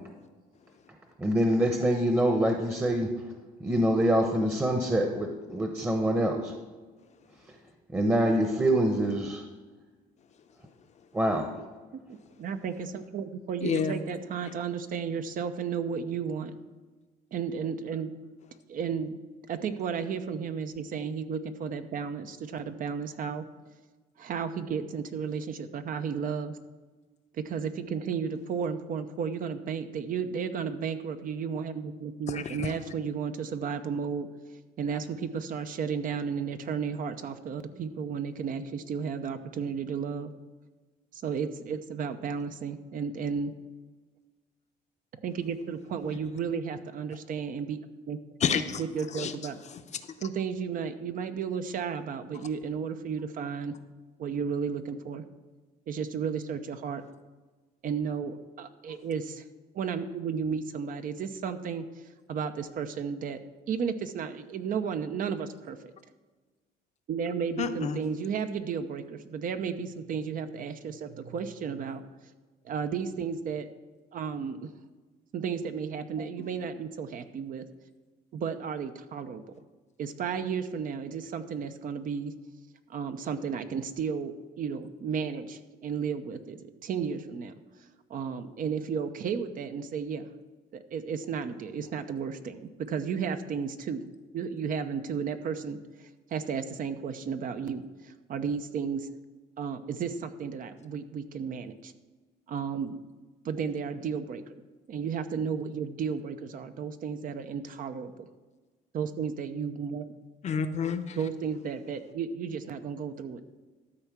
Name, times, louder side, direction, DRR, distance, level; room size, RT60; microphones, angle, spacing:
voice 1, 1.2-3.1 3.6-6.5 7.9-9.4 11.1-11.5, right 1 dB, 15° right, 3 dB, 1.0 m, -25 dB
voice 2, 12.1-16.5 17.3-18.1 18.7-19.2 19.5-23.5 24.2-26.6 27.4-34.3 34.8-40.3 41.1-43.5 45.2-47.8 48.1-48.2 48.8-49.6 50.2-53.7 54.2-55.2 55.9-57.0 57.8-59.4 59.7-63.4 63.7-65.9 67.1-72.0 72.6-73.7 74.1-74.7 75.3-77.6 78.3-79.4 80.0-82.3 82.9-87.5 88.1-90.3 90.7-94.0 94.3-99.1 99.6-101.9 102.5-103.0 103.4-104.4 104.9-108.3 108.9-110.1 111.1-113.4, right 6 dB, 55° right, 9 dB, 0.8 m, -33 dB
voice 3, 13.6-13.9 32.3-32.7 48.4-48.8 49.1-49.3 67.6-68.0 110.4-111.2, left 6 dB, 45° left, 9 dB, 0.7 m, -29 dB
13.0 x 4.5 x 7.4 m, 1.3 s
cardioid pair, 110°, 17 cm